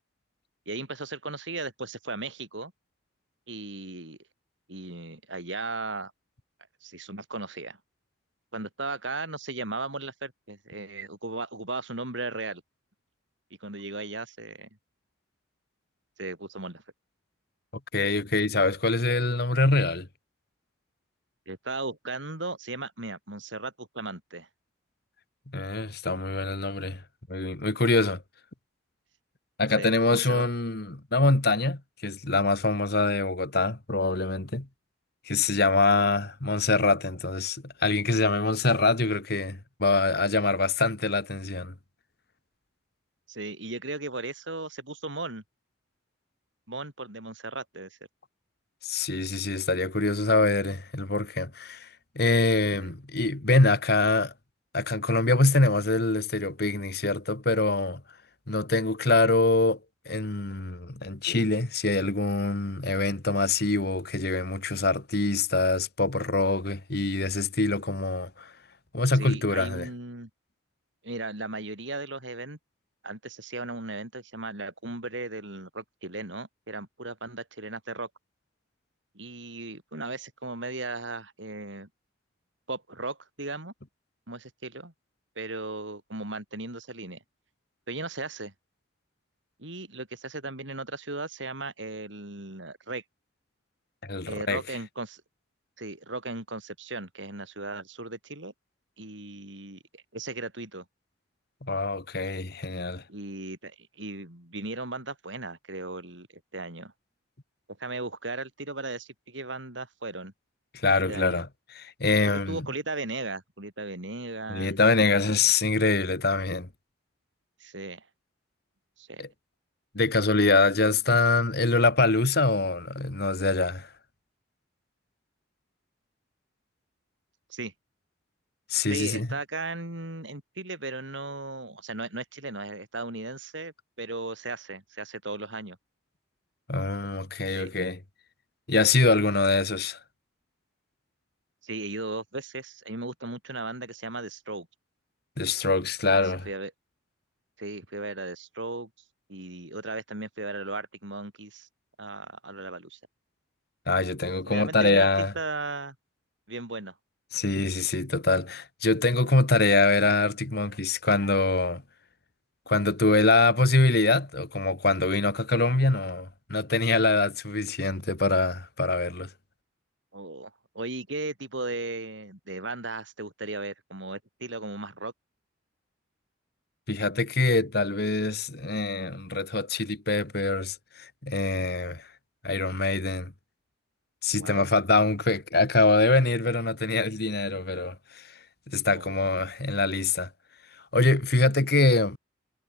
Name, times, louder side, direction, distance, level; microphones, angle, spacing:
voice 1, 0.7-2.7 3.5-4.2 4.7-6.1 6.8-7.8 8.5-12.6 13.6-14.7 16.2-16.8 21.5-24.5 29.8-30.5 43.3-45.4 46.7-48.0 52.8-52.9 69.1-70.3 71.0-72.6 73.0-78.1 79.1-81.9 82.7-83.7 84.3-84.9 85.4-87.2 87.9-88.5 89.6-93.0 94.2-95.2 95.8-98.5 99.0-100.8 103.1-106.3 106.5-106.9 107.8-110.3 111.1-111.4 112.5-114.7 115.0-115.3 117.6-118.1 119.0-119.2 127.5-127.7 128.9-135.8 137.5-137.7 141.6-144.7 146.1-146.7 147.6-148.9 149.3-151.7 152.0-153.0 154.5-155.1 155.3-156.0 156.5-156.9 170.1-175.1 184.3-184.6 188.9-189.3, right 2 dB, 75° right, 5.9 m, -36 dB
voice 2, 17.9-20.1 25.5-27.0 27.3-28.2 29.6-34.7 35.3-41.7 48.8-51.9 52.1-54.3 54.7-58.0 58.5-59.8 60.0-68.5 68.9-69.9 94.0-94.6 101.6-103.0 110.8-111.5 111.7-112.6 114.5-116.7 119.2-119.3 119.9-123.9 128.7-129.3 136.7-138.0 138.7-140.0 145.4-146.5 153.9-155.3 157.3-161.8 162.7-169.3 176.9-182.0 182.4-183.3 184.2-188.2 188.7-190.3 190.9-192.2, left 3 dB, 55° left, 1.7 m, -24 dB
head